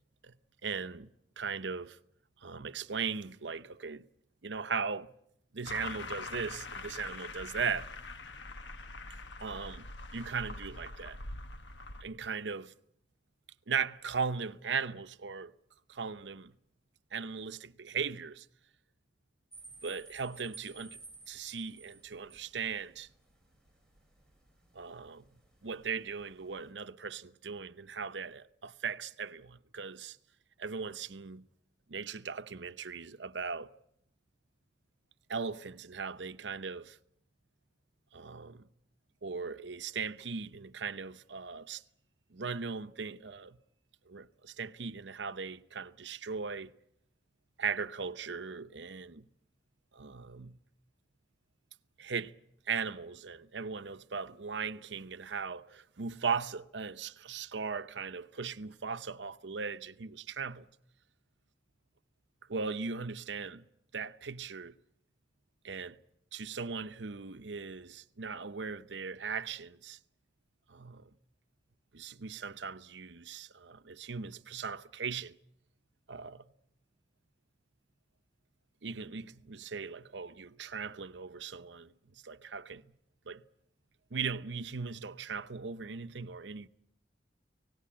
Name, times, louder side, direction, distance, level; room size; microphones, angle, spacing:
voice 1, 0.6-1.1 1.4-2.0 2.4-4.1 4.4-5.1 5.5-7.9 9.4-9.9 10.1-11.2 12.0-12.7 13.7-15.5 15.9-16.5 17.1-18.5 19.8-21.0 21.3-23.1 24.7-25.2 25.6-30.2 30.6-31.5 31.9-33.7 35.3-37.0 38.1-38.7 39.2-41.8 42.3-43.6 44.1-46.7 47.6-49.3 49.9-50.6 52.0-52.3 52.7-60.7 62.5-63.6 63.9-64.7 65.6-66.0 66.3-70.0 70.7-71.1 71.9-75.4 76.1-76.5 78.8-81.9 82.2-82.8 83.3-83.4 84.1-86.7, right 5 dB, 75° right, 0.8 m, -38 dB
sound 1, 5.7-12.0, left 3 dB, 85° left, 1.2 m, -43 dB
sound 2, 19.5-26.7, right 3 dB, 5° left, 5.1 m, -56 dB
25.0 x 18.0 x 8.8 m
head